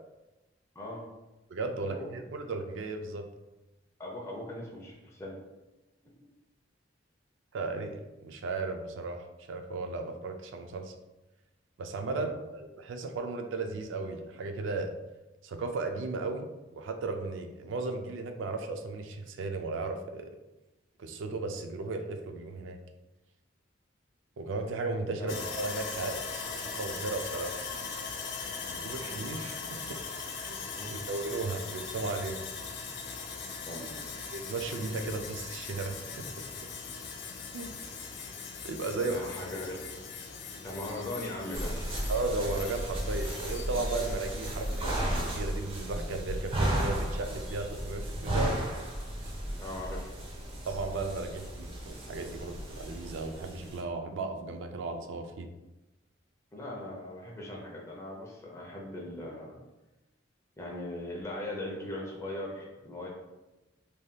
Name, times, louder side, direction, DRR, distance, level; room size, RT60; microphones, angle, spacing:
voice 1, 1.5-3.2 7.5-10.9 11.8-14.9 15.4-16.5 16.7-20.3 21.0-22.8 24.4-26.2 26.5-27.6 28.7-30.0 30.4-30.6 30.9-32.4 34.3-36.4 37.5-37.7 38.6-39.2 42.1-48.6 50.7-55.5, right 3 dB, 75° right, 6 dB, 0.4 m, -35 dB
voice 2, 4.0-5.3 12.1-12.3 25.2-25.4 30.8-31.0 33.6-34.1 39.0-40.0 40.6-41.8 49.6-50.1 56.5-59.6 60.6-63.1, left 1 dB, 15° left, -3 dB, 0.6 m, -39 dB
Sawing, 25.3-45.2, left 5 dB, 65° left, 0.4 m, -40 dB
sound 1, 41.5-53.8, right 1 dB, 30° right, 0.6 m, -34 dB
3.3 x 2.6 x 2.2 m, 1.0 s
head